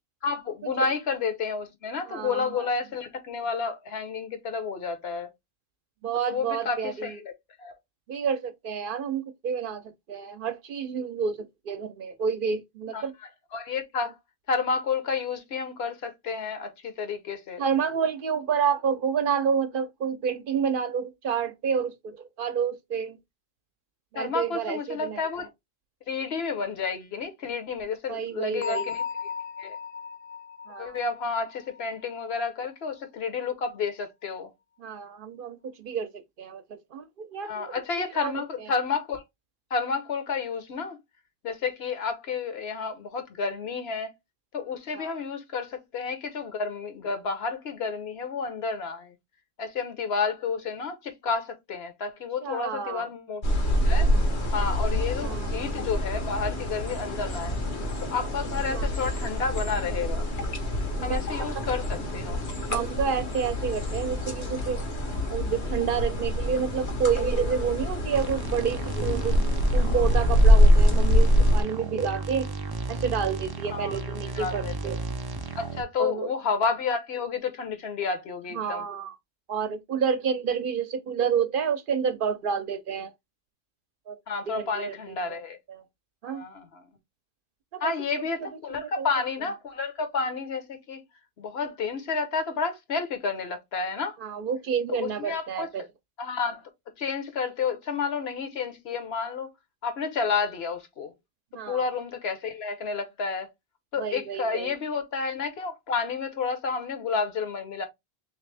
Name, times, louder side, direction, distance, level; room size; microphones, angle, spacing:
voice 1, 0.2-5.3 6.3-7.3 7.6-7.8 12.9-14.2 14.5-17.6 24.1-25.5 26.1-29.0 29.6-29.8 30.8-34.5 37.5-39.2 39.7-41.0 41.4-44.1 44.5-49.1 49.6-53.4 53.8-54.1 54.5-57.6 58.0-60.3 61.0-62.4 73.7-74.0 74.3-74.7 75.6-78.9 84.3-85.6 86.3-86.9 87.8-91.0 91.4-94.1 94.9-95.7 96.2-96.6 97.0-99.5 99.8-101.1 101.7-103.5 103.9-107.9, left 5 dB, 75° left, 1.1 m, -30 dB
voice 2, 2.1-2.7 6.0-7.2 8.1-13.1 17.6-23.2 24.1-25.3 28.1-28.9 30.7-31.0 34.8-38.7 45.0-45.1 52.4-53.1 55.2-55.5 58.7-58.9 61.0-61.2 62.7-64.8 65.3-69.4 69.7-72.5 72.9-75.0 76.0-76.3 78.5-79.1 79.5-83.1 84.1-84.2 84.6-84.9 85.3-85.4 86.2-86.4 87.7-87.9 88.7-89.1 94.2-95.8 101.5-101.8 104.0-104.7, right 7 dB, 60° right, 0.7 m, -29 dB
Bell, 28.6-32.3, left 6 dB, 45° left, 0.5 m, -36 dB
sound 1, 53.4-71.6, equal, 90° left, 1.5 m, -25 dB
sound 2, 68.1-75.8, right 3 dB, 40° right, 0.3 m, -34 dB
3.3 x 3.1 x 3.2 m
omnidirectional pair, 1.1 m